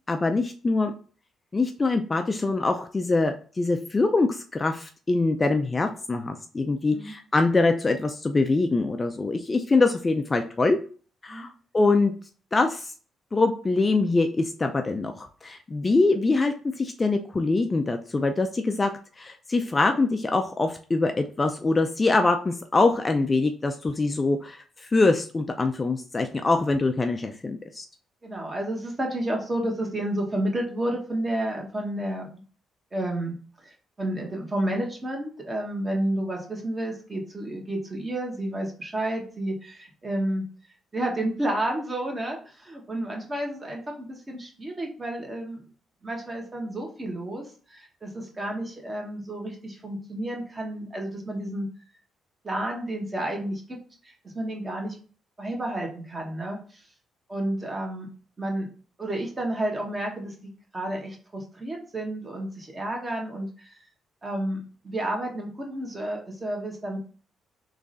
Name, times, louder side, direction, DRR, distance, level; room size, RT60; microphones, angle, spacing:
voice 1, 0.1-0.9 1.5-10.8 11.2-11.5 11.7-12.1 12.5-12.9 13.3-18.9 19.2-27.9, left 3 dB, 25° left, 5 dB, 0.4 m, -24 dB
voice 2, 28.2-32.4 32.9-33.3 33.6-40.4 40.9-45.6 46.0-51.7 52.4-55.0 55.4-56.8 57.3-58.1 58.4-58.7 59.0-60.3 60.7-63.8 64.2-67.0, right 1 dB, 25° right, 0 dB, 1.4 m, -31 dB
3.6 x 3.2 x 3.9 m, 0.40 s
cardioid pair, 90°, 0 cm